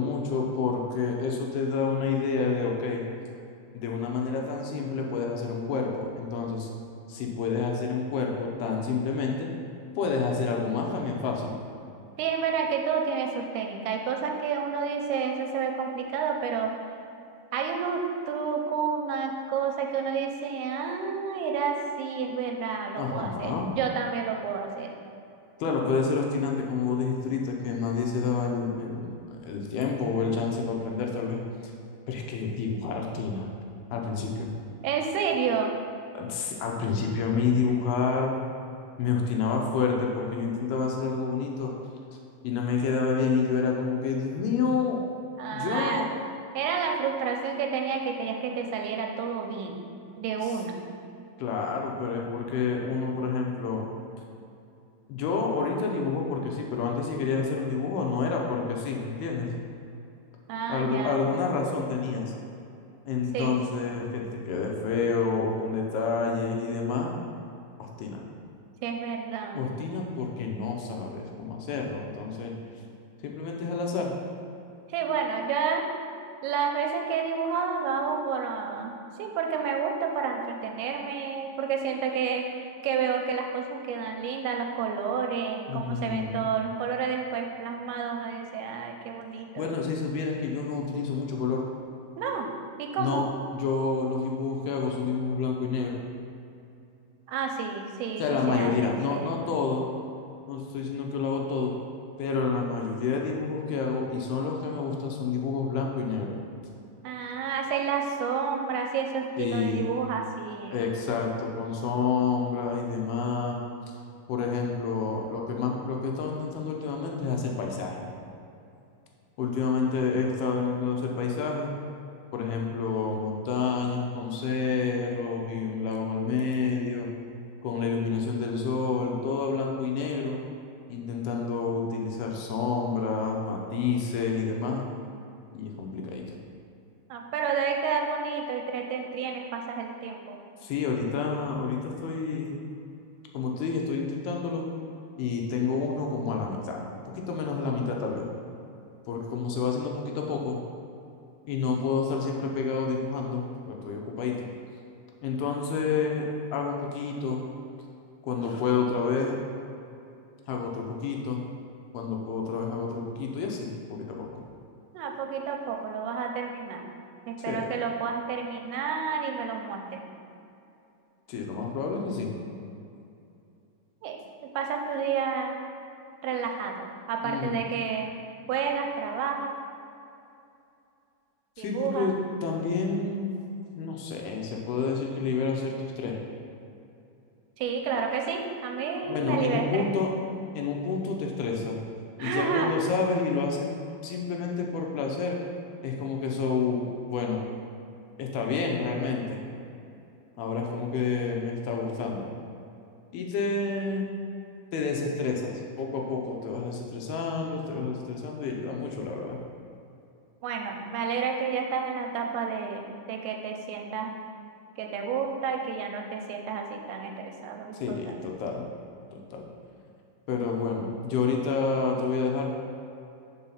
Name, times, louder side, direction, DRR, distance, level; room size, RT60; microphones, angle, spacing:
voice 1, 0.0-3.1 3.7-6.7 7.1-9.5 10.0-11.6 23.0-23.7 25.6-29.2 29.4-31.4 32.1-33.5 33.9-34.5 36.1-38.4 39.0-41.7 42.4-45.0 45.5-46.1 50.4-50.6 51.4-53.8 55.1-59.5 60.7-62.3 63.1-67.1 67.8-68.2 69.5-72.5 73.2-74.1 85.7-86.5 89.6-91.6 93.0-93.2 93.5-96.0 98.2-99.9 100.5-101.7 102.2-106.4 109.4-109.9 110.7-113.6 114.3-118.0 119.4-121.7 122.3-127.1 127.6-130.4 130.9-134.9 135.5-136.4 140.6-142.6 143.3-144.6 145.2-146.8 147.1-148.3 149.1-150.6 151.4-154.5 155.2-156.3 156.5-157.4 158.2-159.4 160.5-161.4 161.9-164.3 167.5-167.7 171.3-172.3 177.2-177.7 181.6-182.2 182.4-183.4 183.8-186.2 189.0-190.1 190.5-191.8 192.2-193.7 194.0-195.4 195.8-197.4 198.2-199.4 200.4-202.3 203.1-204.1 204.7-209.4 217.7-218.7 219.1-219.5 220.3-222.5, left 5 dB, 85° left, 1 dB, 2.6 m, -29 dB
voice 2, 12.2-16.7 17.5-24.9 34.8-35.8 45.4-46.1 46.5-49.8 50.2-50.7 60.5-61.3 63.3-63.7 68.8-69.6 74.9-75.8 76.4-89.7 92.2-92.5 92.8-93.2 97.3-99.4 107.0-110.8 137.1-140.4 164.9-166.8 167.3-170.0 174.0-175.6 176.2-178.1 178.5-179.5 181.6-182.1 187.6-189.9 192.2-192.7 210.4-214.2 214.8-218.2, right 6 dB, 85° right, 3 dB, 2.5 m, -30 dB
5.5 x 4.8 x 5.6 m, 2.6 s
omnidirectional pair, 4.6 m